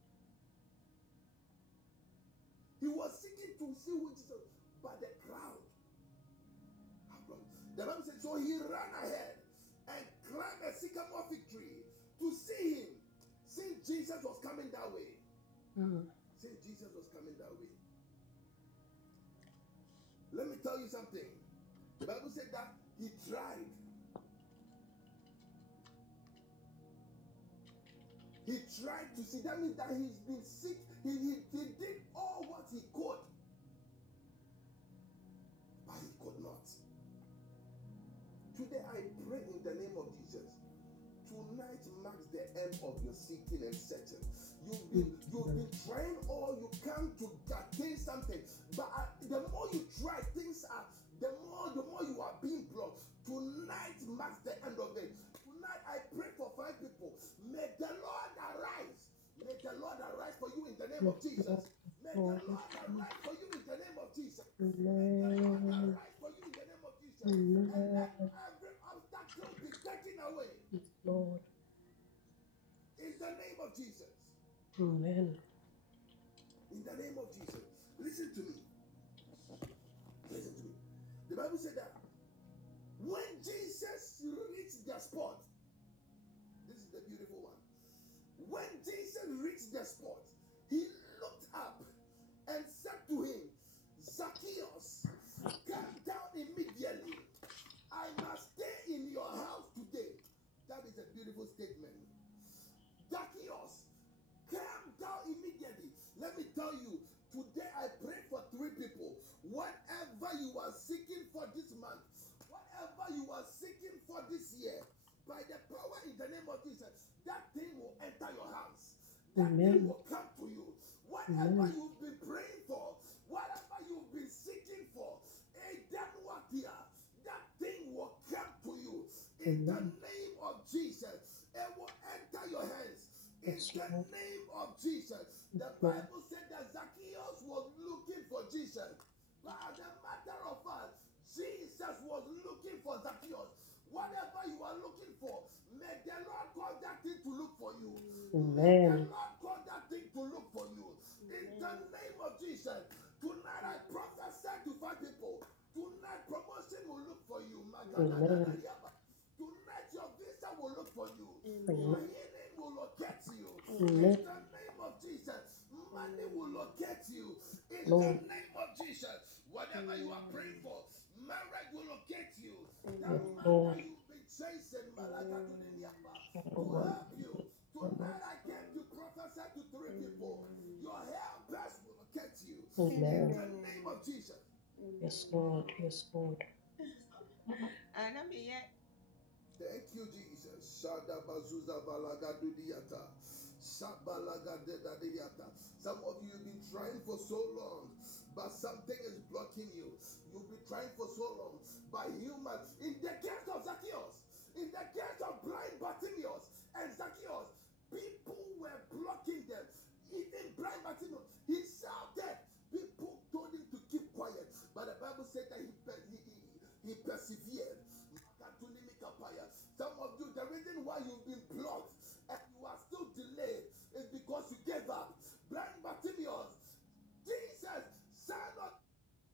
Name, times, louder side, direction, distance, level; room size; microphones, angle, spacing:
voice 1, 3.4-4.1 5.3-5.5 7.8-8.0 8.2-9.3 9.9-10.0 10.3-11.2 12.2-12.9 13.6-15.0 20.3-21.2 22.0-22.2 22.5-22.6 23.0-23.5 28.5-30.8 31.0-33.1 35.9-36.0 36.4-36.5 38.7-40.0 41.3-41.6 42.3-43.1 43.5-43.7 44.7-45.0 45.3-48.4 48.8-50.2 50.7-50.8 51.2-52.9 53.3-55.1 55.6-56.7 57.5-58.9 59.5-61.4 62.0-62.1 62.4-63.3 63.8-64.3 65.7-65.8 68.0-68.1 68.4-68.5 69.1-69.5 69.8-70.5 73.0-73.7 76.7-77.2 78.0-78.5 80.3-80.4 81.4-81.5 83.0-84.0 84.2-85.3 88.5-90.1 90.7-90.9 91.5-91.7 92.5-93.4 94.2-94.7 95.7-97.0 97.9-99.6 99.9-100.0 101.4-101.7 103.1-103.6 104.5-105.3 105.6-105.7 106.2-106.3 106.6-107.0 107.6-109.1 109.4-110.7 111.1-111.4 111.8-111.9 112.7-113.4 114.1-114.2 114.6-114.8 115.3-115.4 115.8-116.0 116.5-116.6 117.3-117.6 118.0-118.6 119.4-120.6 121.1-122.9 123.3-123.6 124.1-124.3 124.7-125.1 125.6-126.7 127.3-129.0 129.4-131.1 131.5-132.9 133.4-135.2 135.6-136.0 136.3-138.9 139.5-140.9 141.4-142.2 142.6-143.0 143.3-143.4 143.9-144.9 145.2-145.4 145.8-147.7 148.6-150.6 151.3-152.8 153.2-154.6 154.8-154.9 155.2-155.3 155.8-156.6 156.9-157.0 157.3-157.4 157.7-158.7 159.7-160.1 160.4-161.1 161.9-162.2 162.6-163.4 164.0-165.4 165.9-167.3 167.7-169.2 169.5-170.8 171.3-172.2 173.0-173.7 174.4-174.6 175.0-175.2 176.7-177.3 177.8-178.6 179.2-179.5 179.8-179.9 180.2-180.3 180.8-181.7 182.1-182.3 183.1-184.2 189.6-190.1 190.8-193.0 193.6-195.3 195.8-196.3 196.7-197.8 198.4-198.7 199.0-199.7 200.7-201.5 201.9-204.1 204.6-206.3 206.7-207.4 207.9-209.6 210.1-210.9 211.5-212.3 212.7-212.8 214.2-214.3 214.8-215.1 215.5-215.6 216.8-217.2 217.5-217.6 219.3-219.4 219.8-220.1 220.4-221.2 221.5-221.8 222.6-223.0 223.4-223.6 224.3-224.4 224.7-225.0 225.5-226.4 227.3-227.8 228.3-228.7, left 1 dB, 10° left, 2.8 m, -46 dB
voice 2, 15.8-16.1 44.9-45.1 45.5-45.6 61.0-61.1 61.5-61.6 62.1-62.6 62.9-63.1 64.6-66.0 67.2-68.3 70.7-71.4 74.8-75.4 95.0-95.9 119.4-119.9 121.3-121.7 129.5-129.9 133.5-134.0 135.8-135.9 148.3-149.1 158.0-158.6 161.7-162.0 163.8-164.2 167.9-168.2 173.1-173.2 173.4-173.8 176.4-177.0 177.8-178.1 182.8-183.3 185.0-186.4, left 8 dB, 75° left, 1.8 m, -33 dB
sound 1, 42.5-50.4, right 3 dB, 45° right, 2.8 m, -45 dB
voice 3, 62.7-63.3 65.3-65.5 66.2-66.3 69.3-69.9 71.1-71.4 71.8-72.4 73.0-73.3 74.7-74.8 75.2-75.4 79.2-79.6 97.1-97.2 97.5-98.3 102.8-102.9 135.5-136.0 139.4-139.6 144.0-144.2 147.8-148.6 151.2-152.0 153.6-154.3 155.9-156.2 157.8-158.6 159.5-159.7 161.4-162.3 163.3-163.4 163.6-164.4 165.9-166.8 167.8-168.6 169.7-170.7 172.8-173.8 175.0-176.2 178.0-178.8 179.9-181.1 182.9-184.1 184.7-185.9 186.4-188.7, left 5 dB, 45° left, 2.6 m, -49 dB
12.5 x 10.5 x 3.5 m
wide cardioid pair, 110°, 48 cm